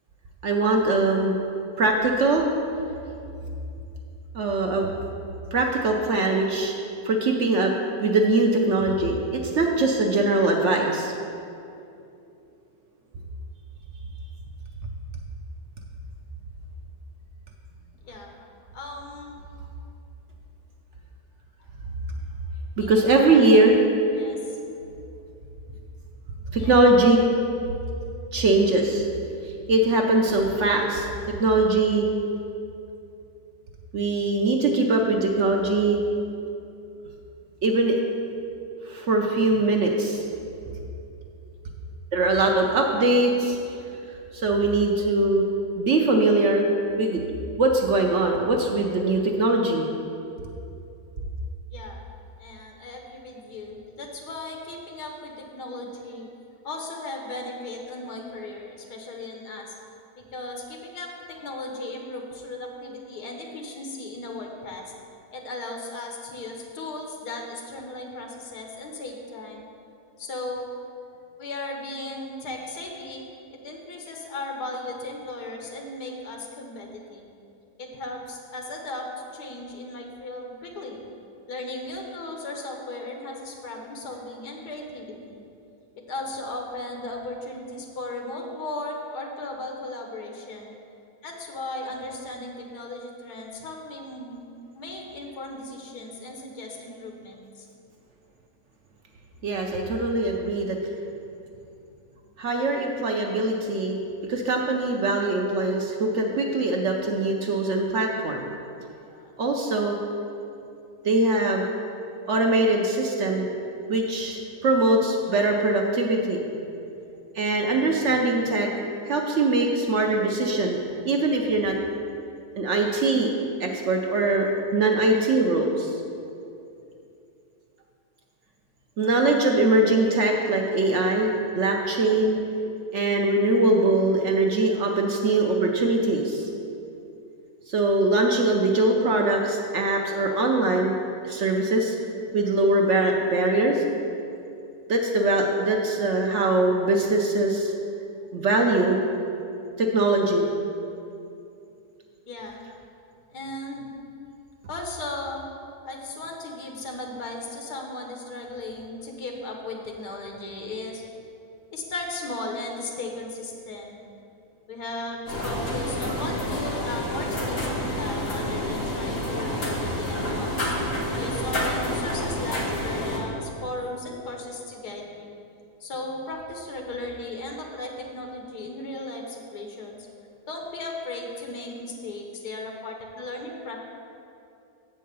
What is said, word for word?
I want a practical, uh, a practical plan which for keeping up with the new technology. It's not just a general advice. Yeah. Um. Because every year technology changes. It happens so fast. Technology, we need to keep up with technology even for a few minutes. There are a lot of updates, so we need to be familiar with what's going on, what's with the new technology. Yeah, and I agree with you. That's why keeping up with technology also have benefit on my career, especially in us, because keeping up with technology improves productivity and efficiency in our tasks. It allows us to use tools that streamline processes and save time. So we are being tech savvy. It increases our value to employers and make us competitive. It helps us adapt to change in my field quickly. Learning new tools or software enhances problem solving and creativity. It also opens the opportunities for remote work or global collaboration. That's why understanding technology trends help me m- make informed decisions and suggest improvements. Yes, I totally agree that higher employability because company value employees who can quickly adapt to new tools and platform. Also, they have automated system which promotes better productivity. And understanding tech helps you make smarter decisions even if you're not an I T expert or non-I T roles. Knowledge of emerging tech like A I, blockchain, and renewable energy opens new opportunities. So, launching of digital products, apps, or online services with lower bar- barriers, that's, the val- that's uh, how businesses value technology. Yeah. And also, I just want to give some advice to someone struggling to keep up with technology is start small and stay consistent. We have to focus on one tool app or skill at a time rather than trying to learn everything at once. Use online resources like tutorials, forums, and courses to guide you. So practice regularly and apply technology in real life situations. Don't be afraid to make mistakes. They are a part of the learning process.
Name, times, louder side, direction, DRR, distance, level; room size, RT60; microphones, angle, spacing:
voice 1, 0.4-1.4 1.8-2.5 4.3-4.9 5.5-6.7 7.0-7.7 8.0-11.1 22.8-23.8 26.5-27.2 28.3-29.0 29.4-32.1 33.9-36.0 37.6-38.0 38.9-40.2 42.1-43.6 44.3-45.4 45.8-46.7 47.0-47.2 47.6-49.8 99.4-100.8 102.4-104.0 104.3-108.5 109.4-110.0 111.0-111.6 112.3-113.5 113.9-116.4 117.3-118.7 119.0-120.8 121.0-121.7 122.6-123.3 123.6-125.9 129.0-132.4 132.9-136.5 137.7-140.9 141.2-141.9 142.3-143.8 144.9-147.7 148.3-149.0 149.8-150.5, right 2 dB, 60° right, 1 dB, 0.8 m, -22 dB
voice 2, 18.0-18.5 18.7-19.7 22.8-23.2 24.2-24.6 26.6-26.8 51.7-52.0 52.4-56.3 56.6-59.7 60.1-64.9 65.3-69.6 70.2-70.7 71.4-77.2 77.8-81.0 81.5-85.4 86.1-90.7 91.2-94.4 94.7-97.7 109.0-109.3 152.3-152.6 153.3-153.9 154.7-155.4 155.8-161.0 161.7-164.0 164.7-170.8 171.2-175.4 175.8-180.0 180.5-183.8, left 2 dB, 75° left, 2 dB, 1.5 m, -36 dB
sound 1, 165.3-173.2, left 1 dB, 55° left, 1.5 m, -28 dB
7.5 x 4.7 x 6.7 m, 2.6 s
omnidirectional pair, 1.7 m